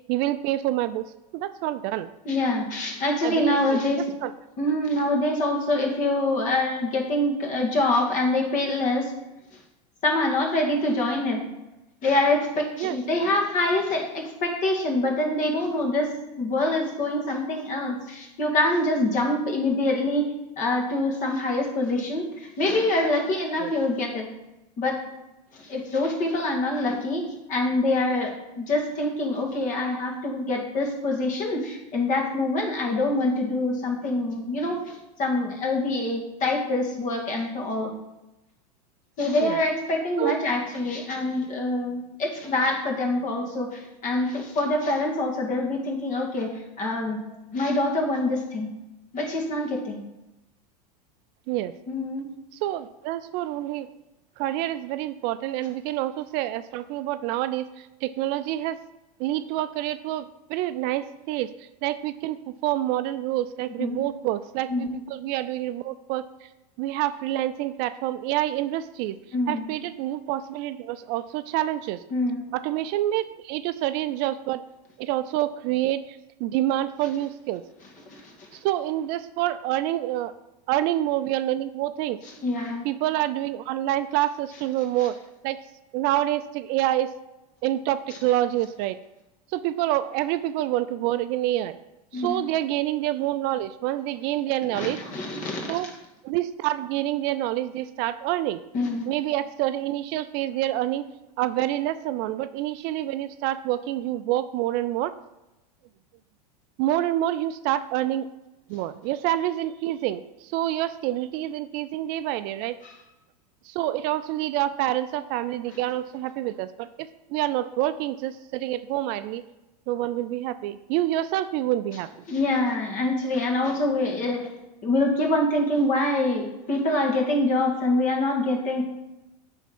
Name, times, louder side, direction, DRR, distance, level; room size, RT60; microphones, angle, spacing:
voice 1, 0.1-1.1 1.3-2.1 3.2-4.3 12.8-13.0 23.6-23.7 39.4-39.6 40.2-40.3 51.5-51.7 52.5-53.9 54.4-58.8 59.2-62.4 62.6-66.5 66.8-69.2 69.5-72.0 72.5-74.6 75.0-77.6 78.5-80.3 80.7-82.2 82.8-85.2 85.4-85.6 85.9-87.1 87.6-89.0 89.5-91.8 92.1-95.0 95.7-95.9 96.2-98.6 99.1-101.1 101.4-105.1 106.8-108.3 108.7-112.7 113.6-119.4 119.9-122.1, right 14 dB, 50° right, 12 dB, 0.4 m, -27 dB
voice 2, 2.2-4.0 4.6-9.1 10.0-11.5 12.0-20.2 20.6-24.3 24.8-25.0 25.5-37.9 39.2-48.7 49.1-50.0 51.9-52.3 63.8-64.0 64.7-64.9 69.3-69.6 72.1-72.4 78.1-78.5 82.4-82.9 92.1-92.5 94.7-95.8 98.7-99.1 112.8-113.0 122.3-124.5 124.8-128.8, left 2 dB, 35° left, 0 dB, 2.1 m, -25 dB
9.0 x 3.6 x 6.0 m, 0.97 s
supercardioid pair, 120°, 21 cm